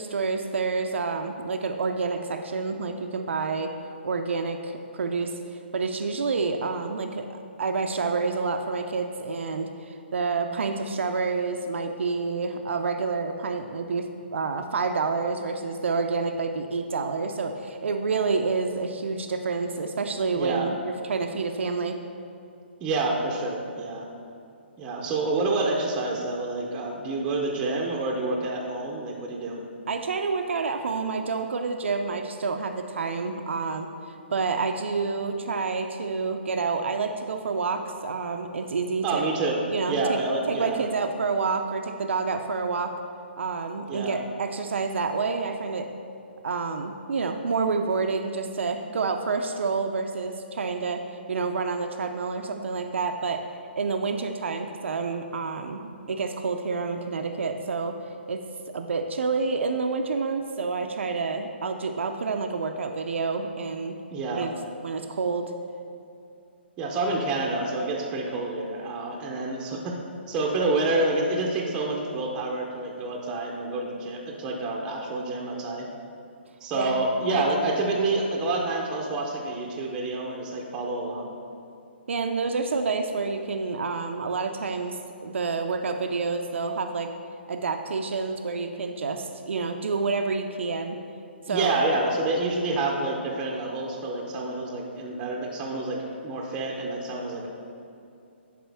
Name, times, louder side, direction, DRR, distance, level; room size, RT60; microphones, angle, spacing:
voice 1, 0.0-22.0 29.9-39.3 39.7-40.2 40.5-42.9 43.4-45.9 46.4-51.0 51.3-53.4 53.7-55.8 56.1-58.0 58.3-58.4 58.7-64.0 64.3-64.5 64.8-65.5 76.7-77.0 77.3-77.5 82.1-87.1 87.5-91.0 91.5-91.8, right 4 dB, 85° right, 6 dB, 0.5 m, -28 dB
voice 2, 20.3-20.7 22.8-24.1 24.8-29.6 39.0-40.8 43.9-44.2 64.1-64.5 66.8-70.0 70.3-75.9 76.6-81.3 91.5-97.5, right 2 dB, 15° right, -1 dB, 0.6 m, -28 dB
10.5 x 4.3 x 3.5 m, 2.5 s
hypercardioid pair, 155°, 6 cm